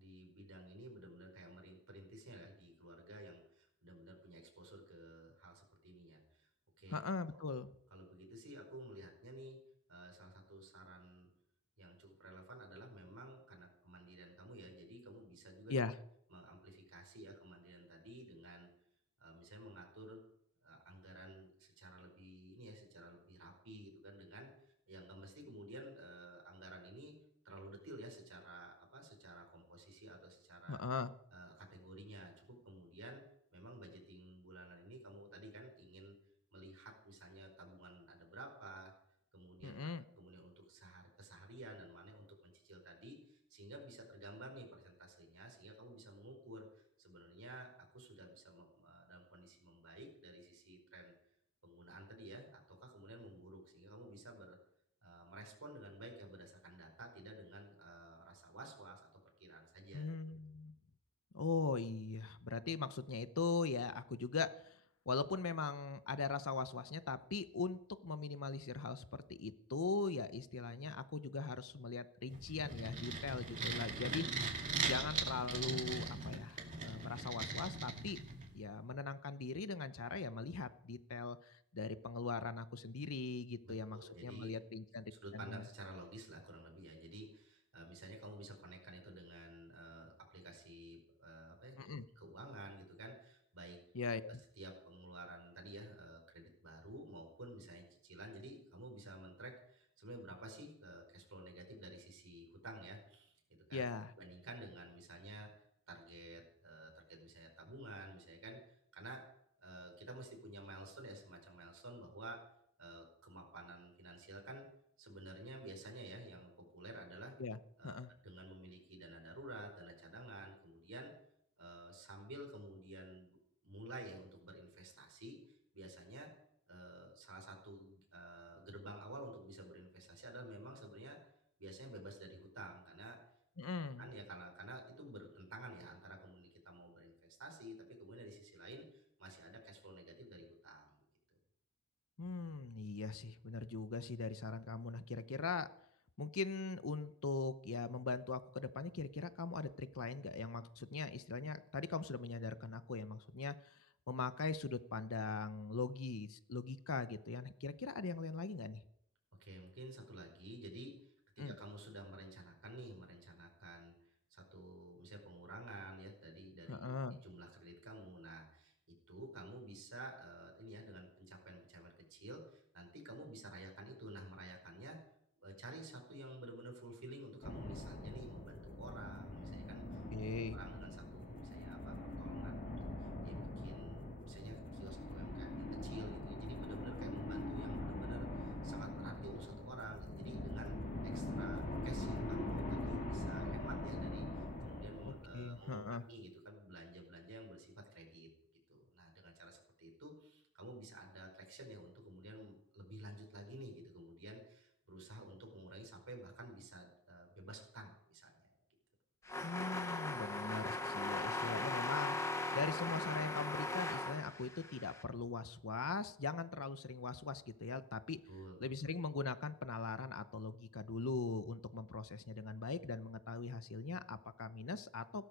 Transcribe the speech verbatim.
Di bidang ini bener-bener kayak merin perintisnya ya di keluarga yang benar-benar punya exposure ke hal seperti ini ya. Oke, Heeh, betul. kalau begitu sih aku melihatnya nih, eee, salah satu saran yang cukup relevan adalah memang karena kemandirian kamu ya, jadi kamu bisa juga nih Iya. mengamplifikasi ya kemandirian tadi dengan, eee, misalnya mengatur, eee, anggaran secara lebih ini ya, secara lebih rapi gitu kan dengan yang nggak mesti kemudian, eee, anggaran ini terlalu detil ya secara apa, secara komposisi atau secara, Heeh. eee, kategorinya. Cukup kemudian memang budgeting bulanan ini kamu tadi kan ingin melihat misalnya tabungan ada berapa, kemudian ma Mhm. kemudian untuk sehar keseharian dan mana untuk mencicil tadi, sehingga bisa tergambar nih persentasenya, sehingga kamu bisa mengukur, sebenarnya aku sudah bisa mem eee, dalam kondisi membaik dari sisi tren penggunaan tadi ya, ataukah kemudian memburuk. Sehingga kamu bisa ber eee, merespon dengan baik ya berdasarkan data, tidak dengan, eee, rasa was-was atau perkiraan saja gitu. Mmm. Oh iya, berarti maksudnya itu ya aku juga walaupun memang ada rasa was-wasnya, tapi untuk meminimalisir hal seperti itu, ya istilahnya aku juga harus melihat rincian ya, detail gitu lah. Jadi jangan terlalu apa ya, eee, merasa was-was, tapi ya menenangkan diri dengan cara ya melihat detail dari pengeluaran aku sendiri gitu ya, Betul, maksudnya jadi melihat sudut pandang rincian-rinciannya. secara logis lah kurang lebih ya. Jadi, eee, misalnya kamu bisa konekkan itu dengan, eee, aplikasi, eee, apa ya, ke Mhm. keuangan gitu kan, baik, Iya eee, iya. setiap pengeluaran tadi ya, eee, kredit baru maupun misalnya cicilan. Jadi kamu bisa men-track sebenarnya berapa sih, eee, cash flow negatif dari sisi hutang ya, gitu kan. Iya. Dibandingkan dengan misalnya target, eee, target misalnya tabungan, misalnya kan karena, eee, kita mesti punya milestone ya, semacam milestone bahwa, eee, kemapanan finansial kan sebenarnya biasanya ya yang populer adalah, Iya, eee, heeh. dengan memiliki dana darurat, dana cadangan, kemudian, eee, sambil kemudian mulai ya untuk berinvestasi, biasanya, eee, salah satu, eee, gerbang awal untuk bisa berinvestasi adalah memang sebenarnya biasanya bebas dari hutang. Karena kan Mhm. ya karena karena itu bertentangan ya antara kemudian kita mau berinvestasi, tapi kemudian di sisi lain masih ada cash flow negatif dari hutang, gitu. Hmm, iya sih, benar juga sih dari saran kamu. Nah, kira-kira mungkin untuk ya membantu aku ke depannya, kira-kira kamu ada trik lain nggak? Yang maksudnya istilahnya tadi kamu sudah menyadarkan aku ya, maksudnya memakai sudut pandang logis logika gitu ya. Nah, kira-kira ada yang lain lagi nggak nih? Oke, mungkin satu lagi. Jadi ketika Mmm, kamu sudah merencanakan nih, merencanakan satu misalnya pengurangan ya tadi dari heeh. jumlah kredit kamu. Nah, itu kamu bisa, eee, ini ya dengan pencapaian-pencapaian kecil, nanti kamu bisa rayakan itu. Nah, merayakannya, eee, cari satu yang benar-benar fulfilling untuk kamu. Misalnya nih membantu orang, misalnya kan membantu Oke. orang dengan satu misalnya apa, pertolongan untuk dia bikin misalnya kios atau U M K M yang kecil gitu ya. Jadi benar-benar kayak membantu yang benar-benar sangat berarti untuk satu orang gitu. Jadi dengan ekstra cash yang kamu tadi bisa hemat ya dari kemudian me Oke, eee, heeh. mengurangi gitu kan belanja-belanja yang bersifat kredit gitu. Nah, dengan cara seperti itu kamu bisa ada traction ya untuk kemudian lebih lanjut lagi nih gitu, kemudian berusaha untuk mengurangi sampai bahkan bisa, eee, bebas hutang misalnya gitu. Hmm, benar sih, ya istilahnya memang dari semua saran yang kamu berikan, istilahnya aku itu tidak perlu was-was, jangan terlalu sering was-was gitu ya, tapi Betul. lebih sering menggunakan penalaran atau logika dulu untuk memprosesnya dengan baik dan mengetahui hasilnya apakah minus atau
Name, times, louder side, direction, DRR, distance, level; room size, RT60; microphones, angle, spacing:
voice 1, 0.0-6.5 6.8-7.0 7.3-7.5 7.9-9.6 9.9-11.3 11.8-15.8 16.3-18.7 19.2-20.2 20.6-27.1 27.4-30.8 31.3-33.2 33.5-36.1 36.5-38.9 39.3-51.1 51.6-54.6 55.0-60.1 83.6-84.6 85.1-91.8 92.1-93.8 94.6-103.8 104.2-109.3 109.6-112.5 112.8-114.7 115.0-117.4 117.8-121.1 121.6-123.4 123.6-126.3 126.7-131.3 131.6-133.3 134.0-141.0 159.4-166.9 167.2-175.1 175.4-180.0 180.5-190.8 191.0-198.3 198.7-208.5 218.3-218.7, right 1 dB, 90° right, 2 dB, 5.0 m, -53 dB
voice 2, 6.9-7.7 15.7-15.9 30.7-31.1 39.6-40.0 59.9-60.7 61.3-64.8 65.1-78.2 78.5-85.6 91.8-92.1 93.9-94.4 103.7-104.1 117.4-118.1 133.6-134.1 142.2-145.7 146.2-153.6 154.1-158.8 161.4-161.5 166.7-167.2 180.1-180.6 195.1-196.0 209.4-212.2 212.5-218.2 218.6-225.2, left 4 dB, 85° left, 14 dB, 0.8 m, -41 dB
sound 1, 72.3-78.6, right 4 dB, 40° right, 2.4 m, -40 dB
sound 2, 177.4-195.9, left 1 dB, 40° left, 2.1 m, -43 dB
sound 3, 209.3-215.0, left 2 dB, 15° left, 0.9 m, -39 dB
16.0 x 13.0 x 5.2 m, 0.69 s
head